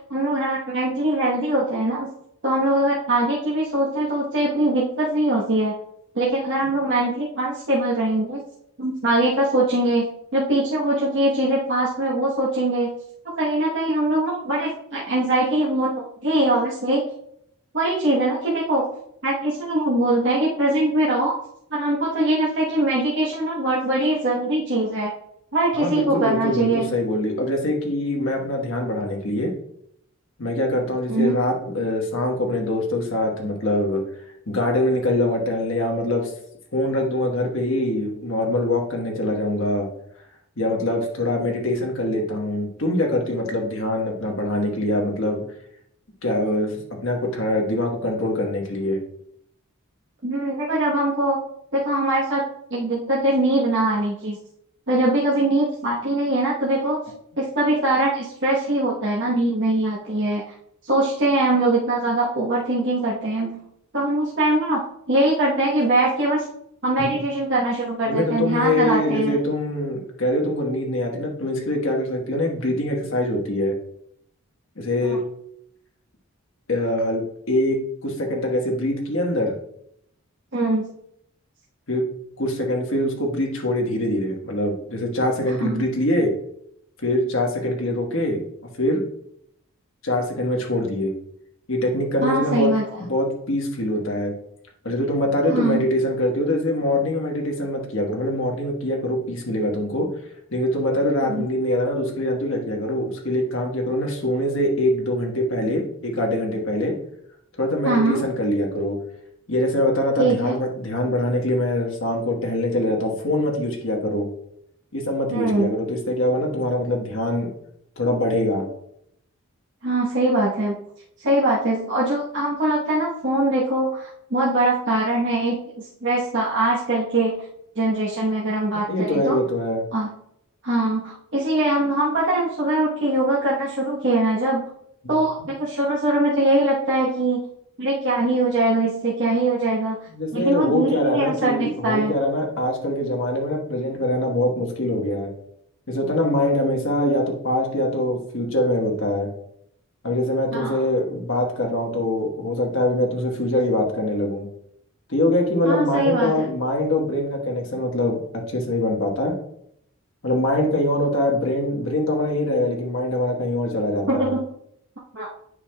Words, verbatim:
हम लोग है मेंटली हेल्दी होते हैं ना, तो हम लोग अगर आगे की भी सोचते हैं तो उससे इतनी दिक्कत नहीं होती है। लेकिन अगर हम लोग मेंटली अनस्टेबल रहेंगे, आगे का सोचेंगे, जो पीछे हो चुकी है चीजें पास्ट में वो सोचेंगे, तो कहीं ना कहीं हम लोग ना बड़े एंजाइटी होगी ऑब्वियसली। वही चीज है ना कि देखो, इसमें हम बोलते हैं कि प्रेजेंट में रहो, और हमको तो ये लगता है कि मेडिटेशन ना बहुत बड़ी जरूरी चीज है, हर हाँ किसी को बिल्कुल करना बिल्कुल बिल्कुल चाहिए। सही बोल रही। अब जैसे कि मैं अपना ध्यान बढ़ाने के लिए मैं क्या करता हूँ, जैसे हम्म। रात अ, शाम को अपने दोस्तों के साथ मतलब गार्डन में निकल जाऊंगा टहलने, या मतलब फोन रख दूंगा घर पे ही, नॉर्मल वॉक करने चला जाऊंगा, या मतलब थोड़ा मेडिटेशन कर लेता हूँ। तुम क्या करती हो मतलब ध्यान अपना बढ़ाने के लिए, या मतलब क्या अपने आप को ठा- दिमाग को कंट्रोल करने के लिए? हम्म, देखो जब हमको, देखो हमारे साथ एक दिक्कत है नींद ना आने की। तो जब भी कभी नींद आती नहीं है ना, तो देखो इसका भी कारण स्ट्रेस ही होता है ना, नींद नहीं आती है, सोचते हैं हम लोग, इतना ज्यादा ओवर थिंकिंग करते हैं। तो हम उस टाइम ना यही करते हैं कि बैठ के बस हम मेडिटेशन करना शुरू कर नहीं तो देते हैं, तुम ध्यान ये लगाते जैसे हैं। तुम कह रहे हो तुमको नींद नहीं आती ना, तुम इसके लिए क्या कर सकती हो ना, एक ब्रीथिंग एक्सरसाइज होती है। जैसे हाँ। अ, हल- एक कुछ सेकंड तक ऐसे ब्रीथ किया अंदर, हम्म। फिर कुछ सेकंड फिर उसको ब्रीथ छोड़े धीरे धीरे, मतलब जैसे चार सेकंड के लिए हाँ। ब्रीथ लिए, फिर चार सेकंड के लिए रोके, और फिर चार सेकंड में छोड़ दिए। ये टेक्निक करने से हाँ, ना सही बहुत बात है। बहुत पीस फील होता है। और जैसे तुम बता रहे हो तुम हाँ। मेडिटेशन करती हो, तो जैसे मॉर्निंग में मेडिटेशन मत किया करो, मतलब मॉर्निंग में किया करो, पीस मिलेगा तुमको। लेकिन तुम बता रहे हो रात में नींद नहीं आ रहा ना, तो उसके लिए जानते हो क्या किया करो, उसके लिए एक काम किया करो ना, सोने से एक दो घंटे पहले, एक आधे घंटे पहले थोड़ा सा हाँ। हाँ, मेडिटेशन कर लिया करो। ये जैसे मैं बता रहा था, ठीक ध्यान है। बढ़- ध्यान बढ़ाने के लिए मैं शाम को टहलने चले जाता हूँ, फोन मत यूज किया करो, ये सब मत यूज किया हम्म। करो, तो इससे क्या होगा ना, तुम्हारा मतलब ध्यान थोड़ा बढ़ेगा। हाँ, सही बात है। सही बात है। और जो हमको लगता है ना, फोन देखो बहुत बड़ा कारण है एक स्ट्रेस का आजकल के जनरेशन में, अगर हम बात ये तो करें है, तो। ये तो है। आ, हाँ, इसीलिए हम हम पता है, हम सुबह उठ के योगा करना शुरू किए ना जब, तो देखो शुरू शुरू में तो यही लगता है कि अरे क्या ही हो जाएगा इससे, क्या ही हो जाएगा। जैसे लेकिन वो हो धीरे क्या रहा है धीरे ना कि असर दिखता हो है। क्या रहा है ना, आजकल के ज़माने में ना प्रेजेंट में रहना बहुत मुश्किल हो गया है। जैसे होता है ना, माइंड हमेशा या तो पास्ट या तो फ्यूचर में होता है। अब जैसे मैं तुमसे हाँ। बात कर रहा हूँ, तो हो सकता है अभी मैं तुमसे फ्यूचर की बात करने लगूँ, तो ये हो गया कि मतलब हाँ, सही माइंड बात और है। माइंड और ब्रेन का कनेक्शन मतलब अच्छे से नहीं बन पाता है। मतलब माइंड कहीं और होता है, ब्रेन ब्रेन तो हमारा यही रहेगा, लेकिन माइंड हमारा कहीं और चला जाता है। हाँ,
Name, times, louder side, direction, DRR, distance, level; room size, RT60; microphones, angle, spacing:
voice 1, 0.1-2.1 2.4-5.7 6.1-8.4 8.8-10.0 10.3-13.0 13.4-17.0 17.7-18.8 19.2-21.3 21.7-25.1 25.5-27.0 31.1-31.4 50.2-51.4 51.7-52.4 52.7-54.4 54.9-57.0 57.4-60.4 60.8-63.7 63.9-64.8 65.1-66.4 66.8-69.4 75.1-75.2 80.5-80.9 85.6-85.9 92.2-92.8 95.5-95.9 101.2-101.5 107.8-108.2 110.2-110.5 115.3-115.7 119.8-120.8 121.2-127.4 127.8-129.4 129.9-130.1 130.6-134.7 135.1-137.5 137.8-140.0 140.3-142.1 150.5-150.8 155.6-156.4 164.1-164.5 165.1-165.3, right 1 dB, 55° right, -6 dB, 1.1 m, -22 dB
voice 2, 25.8-29.5 30.4-34.0 34.5-36.3 36.7-39.9 40.6-45.4 46.2-49.0 68.0-73.7 74.8-75.2 76.7-79.5 81.9-82.0 82.4-86.3 87.0-88.4 88.8-89.0 90.0-91.1 91.7-92.7 93.0-94.3 94.8-100.1 100.5-106.9 107.6-109.0 109.5-114.3 114.9-117.5 118.0-118.6 128.9-129.8 140.1-145.3 145.9-149.3 150.0-154.5 155.1-158.2 158.5-159.3 160.2-164.3, left 1 dB, 65° left, 1 dB, 1.3 m, -23 dB
8.3 x 5.2 x 2.2 m, 0.72 s
head